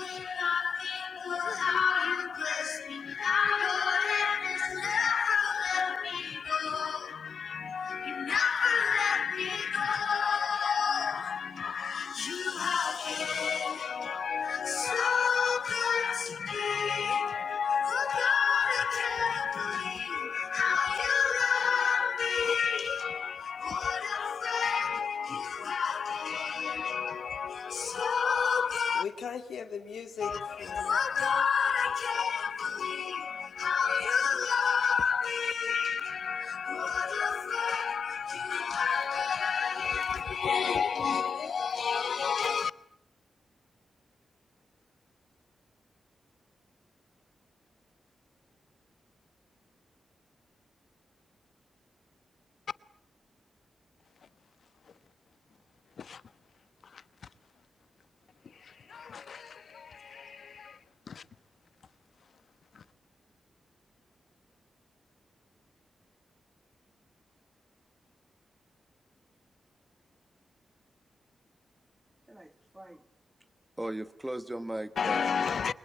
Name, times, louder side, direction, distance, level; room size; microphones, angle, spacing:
voice 1, 0.0-29.0 30.2-42.7 56.0-56.2 56.9-57.0 58.6-60.8 61.1-61.2 62.7-62.8 75.0-75.7, left 6 dB, 60° left, 1.1 m, -30 dB
voice 2, 28.9-31.0, left 6 dB, 85° left, 2.6 m, -38 dB
voice 3, 72.3-73.0 73.8-75.3, right 1 dB, 10° right, 1.5 m, -38 dB
29.0 x 23.5 x 8.6 m
wide cardioid pair, 150°, 0 cm